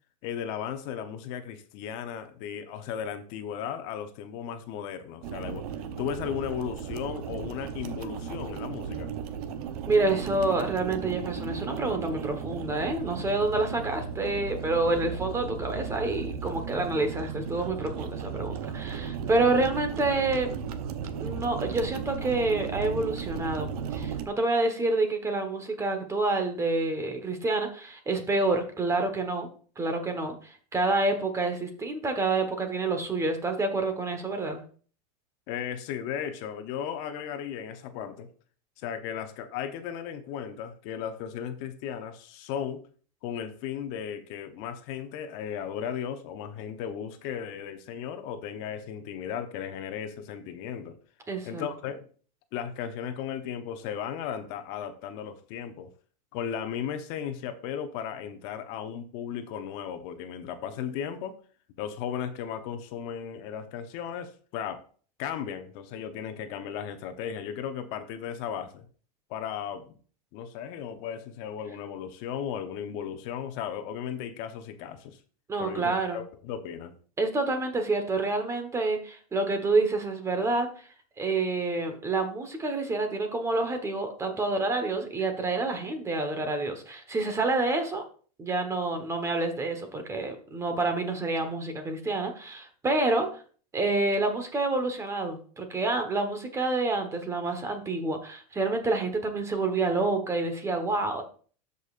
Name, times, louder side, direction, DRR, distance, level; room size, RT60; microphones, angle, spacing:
voice 1, 0.2-5.6 6.0-9.1 35.5-38.3 38.8-42.8 43.2-51.0 51.4-52.0 52.5-55.9 56.3-61.3 61.8-64.8 65.2-68.9 69.3-70.0 70.3-75.2 75.6-76.9, left 8 dB, 50° left, 8 dB, 0.9 m, -35 dB
sound 1, 5.2-24.3, right 7 dB, 70° right, 0.9 m, -35 dB
voice 2, 9.9-20.5 21.2-29.5 29.8-34.6 51.3-51.7 75.5-76.2 77.2-80.7 81.2-88.0 88.4-93.4 93.7-101.2, right 2 dB, 15° right, 6 dB, 1.2 m, -28 dB
13.0 x 5.4 x 2.5 m, 0.43 s
supercardioid pair, 140°, 20 cm